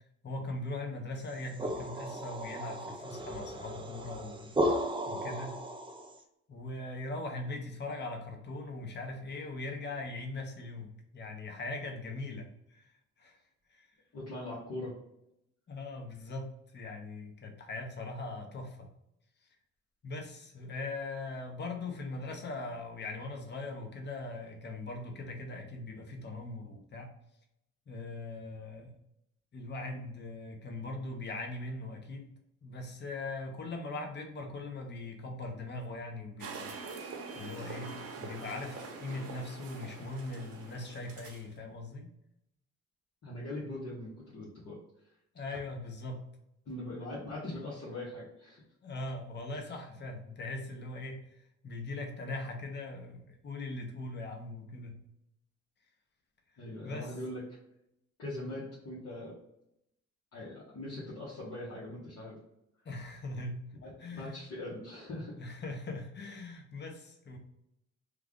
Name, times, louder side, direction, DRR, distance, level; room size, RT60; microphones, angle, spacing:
voice 1, 0.2-4.5 5.1-5.5 6.5-12.8 13.2-13.3 13.7-13.9 15.7-18.9 20.0-27.1 27.9-28.9 29.5-32.3 32.6-37.9 38.2-42.1 45.3-46.2 48.8-51.2 51.6-54.9 56.8-57.1 62.8-63.6 64.0-64.4 65.4-67.4, left 2 dB, 35° left, 3 dB, 0.8 m, -40 dB
sound 1, 1.2-6.2, equal, 15° right, 0.4 m, -35 dB
voice 2, 14.1-14.9 43.2-44.8 45.5-45.6 46.6-48.6 49.7-49.8 56.6-57.4 58.2-59.4 60.3-62.4 63.8-65.3, left 1 dB, 50° left, -7 dB, 1.3 m, -41 dB
sound 2, 36.4-41.5, right 4 dB, 50° right, 0.8 m, -44 dB
3.2 x 2.4 x 3.6 m, 0.81 s
cardioid pair, 90°, 30 cm